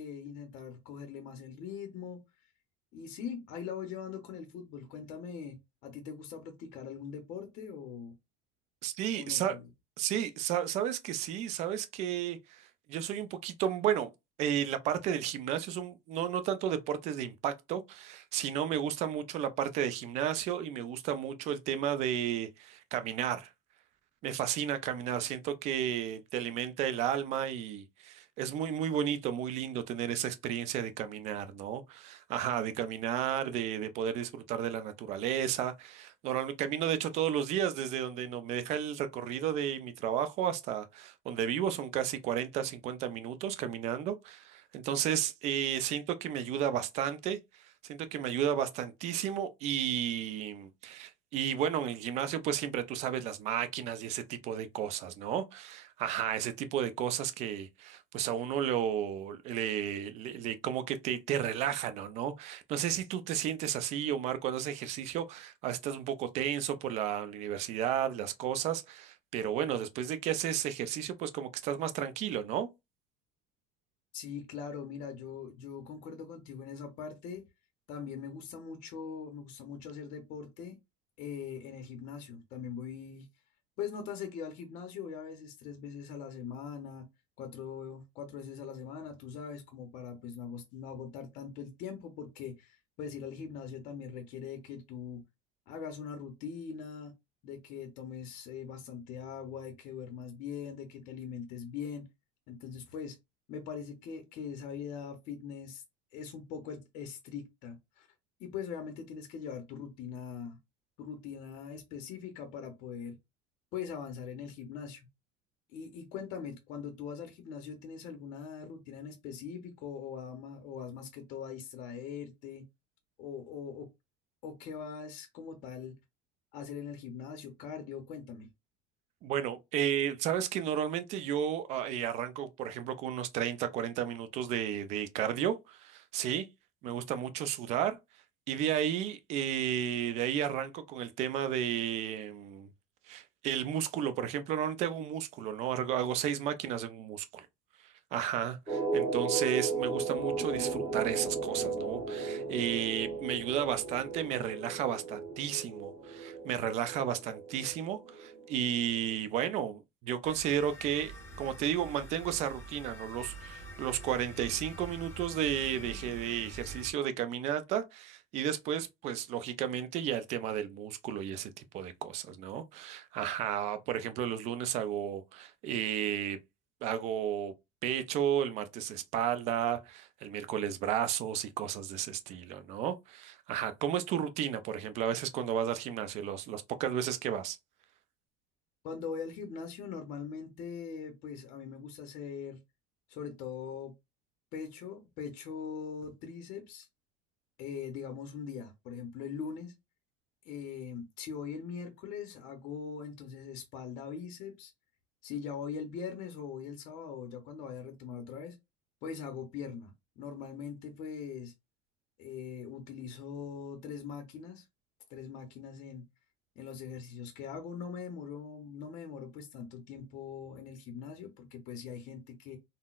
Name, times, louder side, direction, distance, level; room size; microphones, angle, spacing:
voice 1, 0.0-2.2 2.9-8.1 9.1-9.7 74.1-77.4 77.9-80.8 81.2-83.3 83.8-87.1 87.4-95.2 95.7-97.1 97.4-102.1 102.5-103.2 103.5-105.8 106.1-108.1 108.4-110.6 111.0-113.2 113.7-115.1 115.7-122.7 123.2-123.9 124.4-125.9 126.5-128.5 188.8-192.6 193.1-193.9 194.5-196.9 197.6-199.7 200.5-204.7 205.2-208.6 209.0-211.5 212.2-214.7 215.1-216.0 216.6-222.6, left 7 dB, 50° left, 0.6 m, -42 dB
voice 2, 8.8-9.6 10.0-14.1 14.4-23.5 24.2-47.4 47.8-72.7 129.2-136.5 136.8-138.0 138.5-142.7 143.1-147.5 148.1-161.1 161.4-176.4 176.8-177.5 177.8-187.6, right 10 dB, 40° right, 0.4 m, -33 dB
sound 1, 148.7-159.1, right 4 dB, 25° right, 1.2 m, -36 dB
sound 2, 160.2-166.9, right 2 dB, 15° left, 0.5 m, -46 dB
3.8 x 2.0 x 2.3 m
cardioid pair, 165°, 17 cm